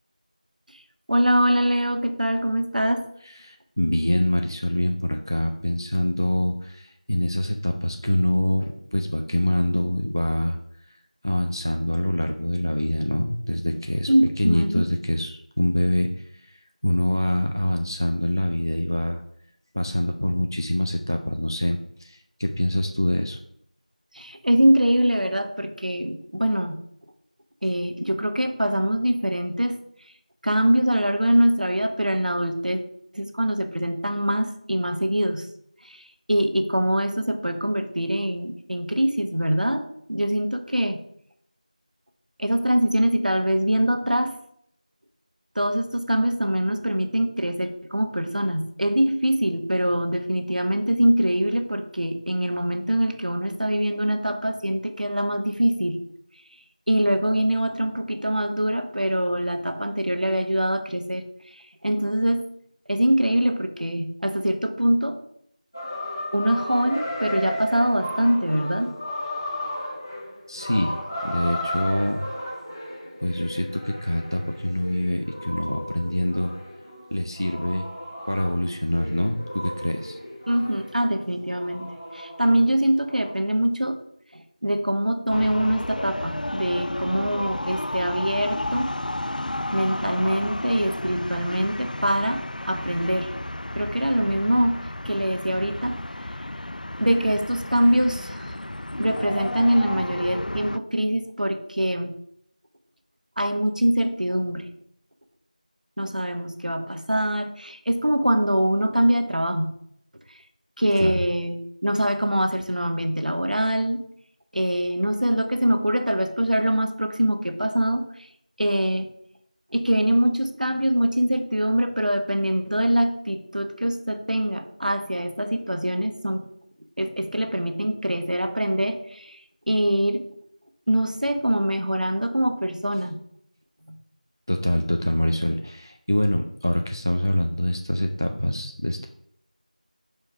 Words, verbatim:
Hola, hola Leo, ¿qué tal? ¿Cómo estás? Bien, Marisol, bien por acá pensando en esas etapas que uno pues va quemando y va avanzando a lo largo de la vida, ¿no? Desde que es pequeñito, Ujú. desde que es un bebé, uno va avanzando en la vida y va pasando por muchísimas etapas. No sé, ¿qué piensas tú de eso? Es increíble, ¿verdad? Porque, bueno, eh, yo creo que pasamos diferentes cambios a lo largo de nuestra vida, pero en la adultez es cuando se presentan más y más seguidos. Y, y cómo esto se puede convertir en, en crisis, ¿verdad? Yo siento que esas transiciones y tal vez viendo atrás, todos estos cambios también nos permiten crecer como personas. Es difícil, pero definitivamente es increíble porque en el momento en el que uno está viviendo una etapa siente que es la más difícil y luego viene otra un poquito más dura, pero la etapa anterior le había ayudado a crecer. Entonces es, es increíble porque hasta cierto punto uno es joven, pero ya ha pasado bastante, ¿verdad? Sí, de hecho, pues yo siento que cada etapa que uno vive y que uno va aprendiendo le sirve para evolucionar, ¿no? ¿Tú qué crees? Ujú. Ah, definitivamente. También yo siento que depende mucho de cómo tome uno esta etapa, de cómo esté abierto mentalmente y espiritualmente para aprender. Creo que era lo mismo que le decía ahorita, de que estos cambios representan en la mayoría del tiempo crisis porque hay mucha incertidumbre. No sabemos qué va a pasar. Es como cuando uno cambia de trabajo, Claro. que no sabe cómo va a ser su nuevo ambiente laboral. Eh, no sé, es lo que se me ocurre, tal vez por ser lo más próximo que he pasado. eh, y que vienen muchos cambios, mucha incertidumbre, pero dependiendo de la actitud que usted tenga hacia estas situaciones, son, es, es que le permiten crecer, aprender e ir, no sé, como mejorando como persona. Total, total, Marisol. Y bueno, ahora que estamos hablando de estas etapas, de esta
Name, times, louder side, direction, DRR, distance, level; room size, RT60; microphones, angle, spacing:
voice 1, 1.1-3.1 14.1-14.9 24.1-26.8 27.6-29.8 30.4-32.8 33.1-35.5 35.8-41.0 42.4-44.3 45.5-56.0 56.9-61.2 61.5-62.5 62.9-65.2 66.3-68.9 80.5-84.0 84.3-88.9 89.7-93.3 93.7-96.0 97.0-98.5 99.0-102.1 103.4-104.7 106.0-109.7 110.8-111.6 111.8-114.0 114.5-118.1 118.6-119.1 119.7-126.4 127.0-129.4 129.7-130.2 130.9-133.2, equal, 80° right, 6 dB, 1.1 m, -23 dB
voice 2, 3.2-10.6 11.2-14.1 14.4-19.2 19.7-23.4 70.5-72.2 73.2-76.5 77.1-77.9 78.3-80.2 111.0-111.2 134.5-139.1, left 1 dB, 30° right, 4 dB, 0.3 m, -25 dB
sound 1, 65.7-82.7 83.0-83.3, left 1 dB, 25° left, 1.1 m, -35 dB
sound 2, 85.3-100.8, left 1 dB, 90° left, 0.3 m, -32 dB
5.4 x 4.4 x 4.8 m, 0.70 s
figure-of-eight pair, 180°, 4 cm